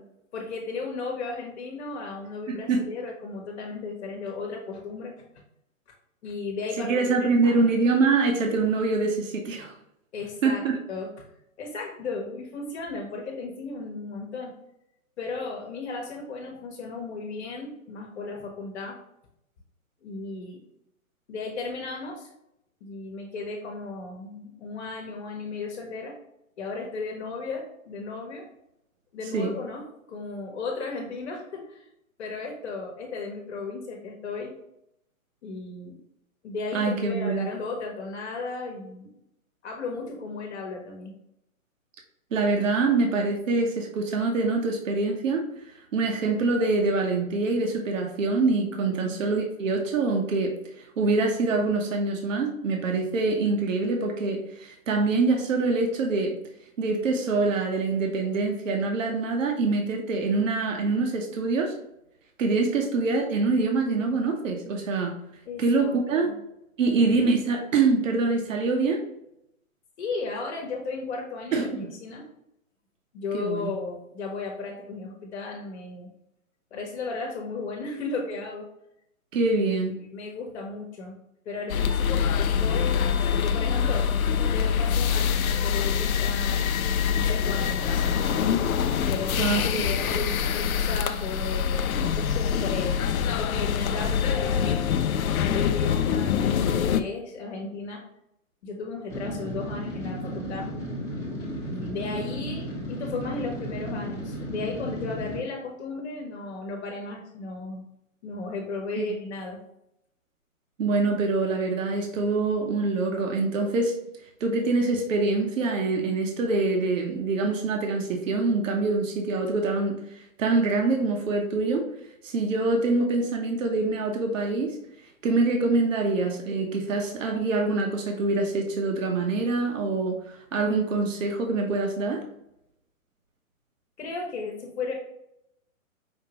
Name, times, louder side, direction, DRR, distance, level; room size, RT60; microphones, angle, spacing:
voice 1, 0.3-5.1 6.2-6.9 7.2-7.6 10.1-11.3 11.6-14.5 15.2-19.0 20.0-20.6 21.3-22.3 22.8-26.1 26.6-28.4 29.1-31.8 32.2-34.5 35.4-36.0 36.4-39.1 39.6-41.2 48.9-49.2 65.5-66.4 70.0-72.3 73.1-76.1 76.7-78.7 80.0-81.2 81.4-82.8 83.3-86.7 87.1-88.2 89.1-93.0 93.3-95.0 95.4-98.0 98.6-100.7 101.7-107.8 108.2-109.6 134.0-134.9, left 3 dB, 50° left, 0 dB, 1.1 m, -35 dB
voice 2, 2.5-2.8 6.8-9.7 10.4-10.8 29.3-29.5 36.7-37.5 42.3-45.4 45.9-50.6 51.0-56.3 56.8-61.7 62.4-65.1 65.6-66.3 66.8-69.0 71.5-71.9 73.3-73.7 79.3-80.0 89.4-89.9 108.9-109.1 110.8-113.9 114.4-121.9 122.2-124.8 125.2-130.2 130.5-132.2, right 3 dB, 60° right, 3 dB, 1.1 m, -25 dB
sound 1, 81.7-97.0, left 7 dB, 75° left, 0.5 m, -25 dB
sound 2, 99.1-105.4, equal, 5° left, 0.8 m, -34 dB
5.8 x 2.8 x 2.9 m, 0.81 s
hypercardioid pair, 135°, 42 cm